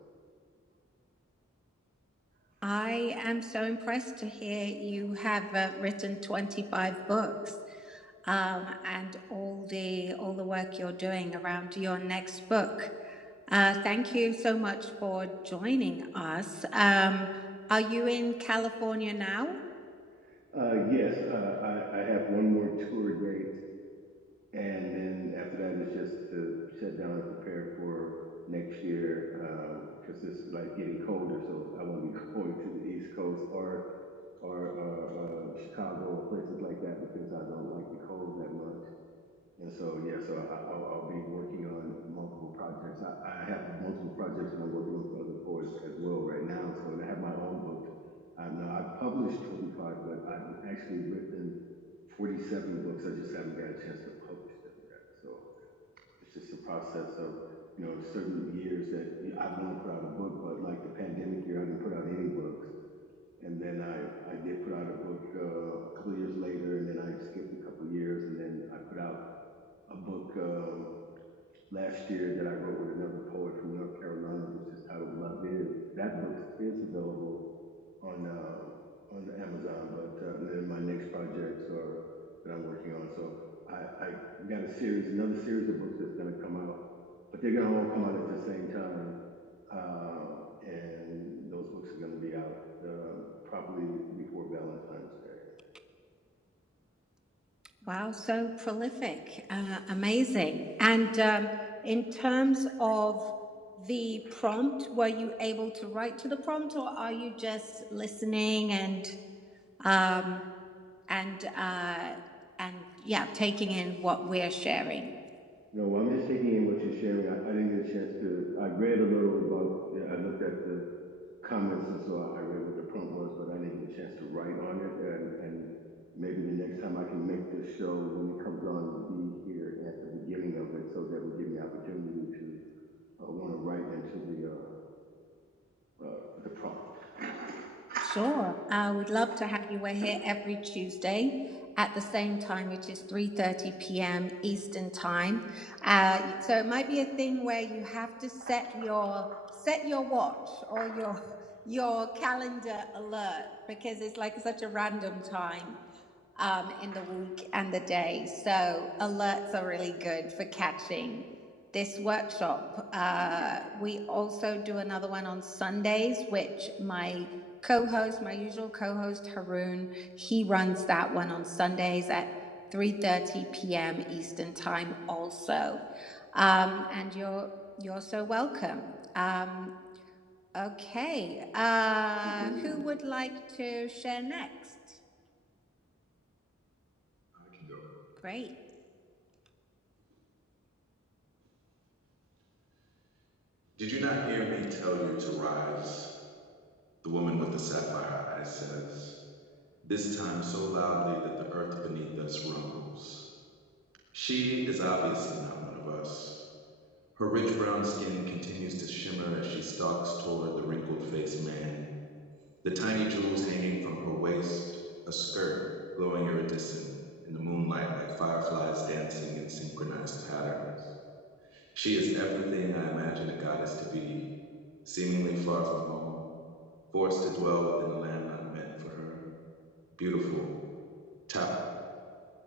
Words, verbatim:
I am so impressed to hear you have uh, written twenty-five books um, and all the all the work you're doing around your next book. Uh, thank you so much for joining us. Um, are you in California now? Uh, yes, uh, I, I have one more tour date, and then after that it's just to shut down and prepare for next year, because uh, it's like getting colder, so I won't be going to the East Coast or or uh, uh, Chicago or places like that, because I don't like the cold that much. And so yeah, so I, I'll, I'll be working on multiple projects. I, I have multiple projects that I'm working on for other poets as well right now. So I have my own book. Um, now I've published twenty-five, but I've actually written forty-seven books. I just haven't got a chance to publish them yet. So it's just a process of, you know, certain years that I want to put out a book, but like the pandemic year, I didn't put out any books. And then I, I did put out a book uh, a couple of years later, and then I skipped a couple of years, and then I put out a book uh, last year that I wrote with another poet from North Carolina, which is titled Love Is. That book is available on uh, on Amazon, but uh, then my next projects are that I'm working on. So I, I got a series, another series of books that's going to come out, but they're going to all come out at the same time, uh, and those books are going to be out uh, probably before Valentine's Day. Wow, so prolific, uh, amazing. And um, in terms of the prompt, were you able to write to the prompt, or are you just listening and um, and uh, and yeah, taking in what we're sharing? No, well, I'm just taking in what you're sharing. I, I didn't get a chance to. I read a little about. Yeah, I looked at the comments, and so I read what the prompt was, but I didn't get a chance to write on it. And, and maybe the next time I can make this show when it comes on, will be here at the beginning of it, so that will give me the opportunity to uh, want to write into the uh, uh, the prompt. Sure, uh, we'd love to have you. We're here every Tuesday at the same time, which is three thirty p m Eastern time. Uh, so it might be a thing where you have to set your set your watch or your your calendar alert, because it's like such a random time um, in the week and the day. So alerts are really good for catching this workshop. Uh, we also do another one on Sundays, which my co-host, my usual co-host Haroon, he runs that one on Sundays at three thirty p m Eastern time also. Um, and you're you're so welcome. Um, okay, uh, who would like to share next? I can go. Great. Did you not hear me tell you to rise? The woman with the sapphire eyes says, this time so loudly that the earth beneath us rumbles. She is obviously not one of us. Her rich brown skin continues to shimmer as she stalks toward the wrinkled-faced man. The tiny jewels hanging from her waist, a skirt glowing iridescent in the moonlight like fireflies dancing in synchronized patterns. She is everything I imagine a goddess to be, seemingly far from home, forced to dwell within a land not meant for her. Beautiful, tough,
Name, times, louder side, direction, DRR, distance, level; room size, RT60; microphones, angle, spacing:
voice 1, 2.6-7.3 7.9-13.2 13.5-17.3 17.7-19.6 97.8-101.5 101.8-103.2 103.8-107.6 107.9-109.1 109.8-110.4 111.1-112.2 112.6-115.1 138.2-141.3 141.8-149.2 149.7-151.2 151.6-155.8 156.4-161.2 161.7-162.6 162.9-167.3 167.6-172.3 172.7-177.5 177.8-179.7 180.5-184.5 188.2-188.5, equal, 5° right, 6 dB, 1.6 m, -32 dB
voice 2, 20.2-23.5 24.5-28.1 28.5-33.8 34.4-38.8 39.6-47.8 48.4-51.5 52.1-54.4 54.9-55.4 56.2-57.3 57.8-62.7 63.4-69.2 69.9-70.9 71.7-77.4 78.0-78.7 79.1-82.0 82.4-83.3 83.7-86.8 87.3-89.1 89.7-95.5 115.7-120.8 121.4-125.7 126.1-132.6 133.2-134.7 136.0-138.2 139.2-139.4 140.0-140.1 148.4-149.0 149.3-149.4 150.8-150.9 153.1-153.3 156.9-157.0 163.1-163.5 182.2-182.8, right 1 dB, 45° right, 2 dB, 2.1 m, -36 dB
voice 3, 187.3-187.8 193.8-196.1 197.0-199.1 199.8-203.2 204.1-206.4 207.2-211.9 212.6-214.6 215.1-215.6 216.0-216.9 217.2-220.9 221.5-224.2 224.9-226.3 226.9-229.2 230.0-230.5 231.3-231.5, right 1 dB, 85° right, -1 dB, 3.7 m, -33 dB
22.5 x 19.5 x 9.6 m, 2.2 s
head